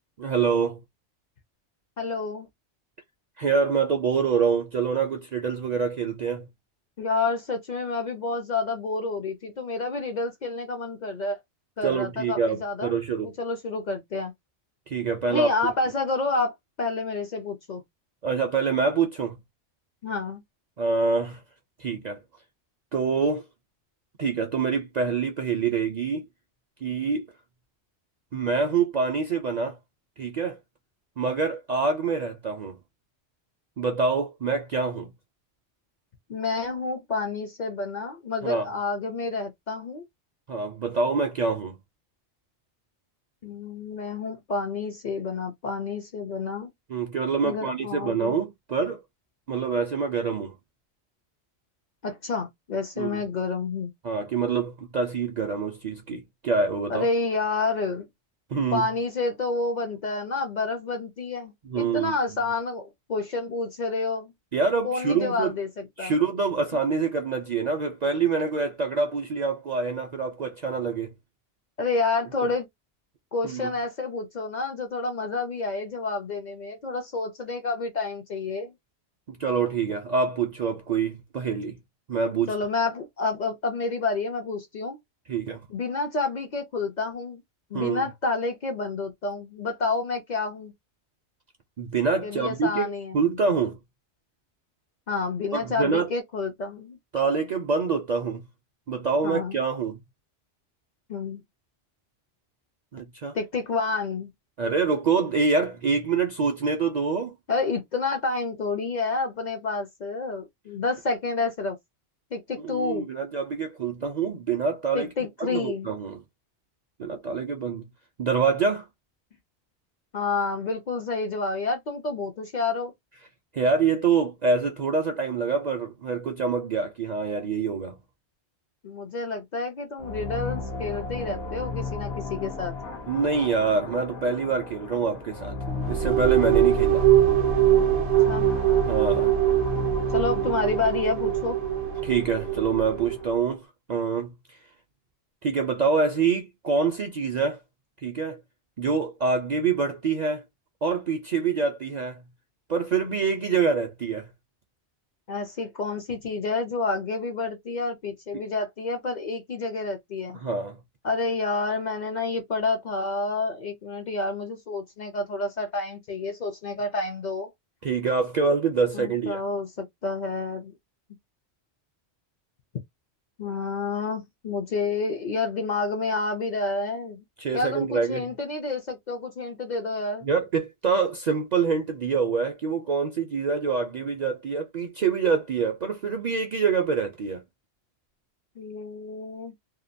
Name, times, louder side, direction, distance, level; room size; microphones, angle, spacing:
voice 1, 0.2-0.8 3.4-6.5 11.8-13.3 14.9-15.5 18.2-19.4 20.8-21.4 21.8-22.2 22.9-23.4 24.2-26.2 26.8-27.3 28.3-29.8 30.2-30.6 31.2-32.8 33.8-35.1 38.4-38.7 40.5-41.8 46.9-49.0 49.5-50.5 53.0-53.2 54.0-57.1 58.5-58.9 61.6-62.1 64.5-65.5 66.0-71.1 73.4-73.7 79.3-81.8 82.1-82.5 85.3-85.7 87.7-88.1 91.8-93.8 95.5-96.1 97.1-98.4 98.9-100.0 102.9-103.4 104.6-107.4 112.6-115.1 115.4-116.2 117.0-117.8 118.2-118.8 123.5-128.0 133.1-135.6 135.9-137.1 138.8-139.4 142.0-144.3 145.4-147.6 148.0-148.4 148.8-150.4 150.8-152.2 152.7-154.3 160.3-160.8 167.8-169.4 177.4-178.2 180.2-187.4, right 5 dB, 55° right, 0.5 m, -26 dB
voice 2, 2.0-2.5 7.0-11.4 11.8-12.9 13.2-14.3 15.3-17.8 20.0-20.4 36.3-40.0 43.4-46.7 47.4-48.4 52.0-53.9 56.9-58.0 58.7-64.3 64.8-66.1 71.8-72.7 73.3-78.7 82.5-85.0 85.7-87.4 87.7-90.7 92.2-93.4 95.1-97.0 99.2-99.6 101.1-101.4 103.3-104.3 107.5-111.8 112.3-113.1 114.9-115.9 120.1-122.9 128.8-132.7 138.3-138.5 140.1-141.6 155.3-160.4 161.0-167.5 168.9-170.7 173.4-177.2 177.5-180.2 188.6-189.5, left 3 dB, 55° left, 0.6 m, -29 dB
sound 1, 130.0-143.3, left 4 dB, 70° left, 0.9 m, -34 dB
sound 2, 135.7-143.2, right 12 dB, 75° right, 0.8 m, -22 dB
2.8 x 2.1 x 2.5 m
omnidirectional pair, 1.1 m